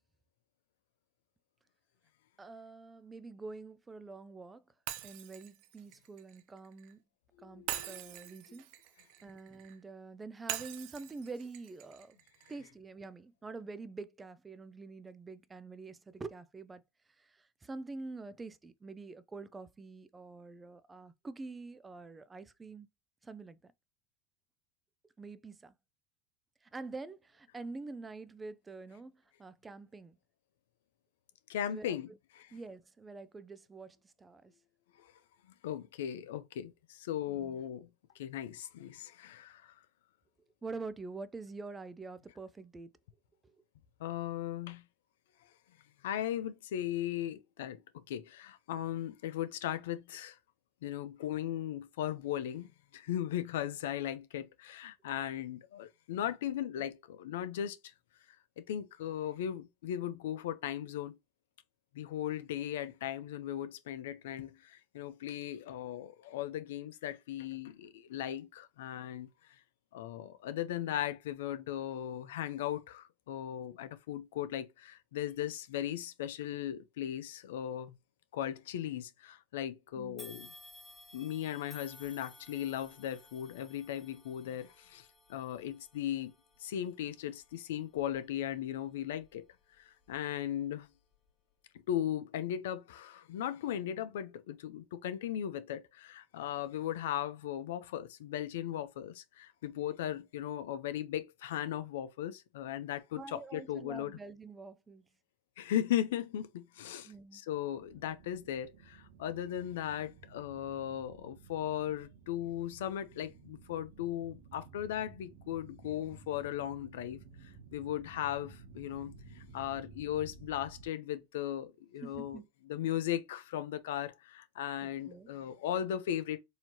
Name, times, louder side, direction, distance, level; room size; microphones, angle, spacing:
voice 1, 2.4-4.6 5.0-7.0 7.4-8.7 9.2-12.2 12.5-16.8 17.2-22.9 23.2-23.7 25.2-25.7 26.6-30.2 31.7-32.2 32.5-34.5 37.3-37.6 40.6-42.9 80.0-80.2 103.1-105.1 107.0-107.4 122.0-122.5 124.8-125.3, right 3 dB, 15° right, 0.4 m, -46 dB
Shatter, 4.9-6.9 7.7-9.8 10.5-12.6, right 13 dB, 60° right, 0.6 m, -43 dB
voice 2, 7.4-8.2 31.5-32.1 32.4-32.5 35.0-35.1 35.6-37.9 38.2-39.7 44.0-44.8 46.0-47.8 48.1-50.4 50.8-57.8 58.6-61.2 61.9-69.3 69.9-77.9 78.3-80.5 81.1-86.3 86.6-89.4 89.8-90.9 91.9-104.2 105.6-117.2 117.7-122.4 122.7-126.4, left 11 dB, 80° left, 0.6 m, -37 dB
sound 1, 80.2-89.5 90.0-90.2 91.1-91.2, left 2 dB, 15° left, 1.7 m, -57 dB
sound 2, 107.7-120.9, right 5 dB, 80° right, 1.1 m, -55 dB
4.2 x 2.8 x 2.8 m
supercardioid pair, 115°, 0 cm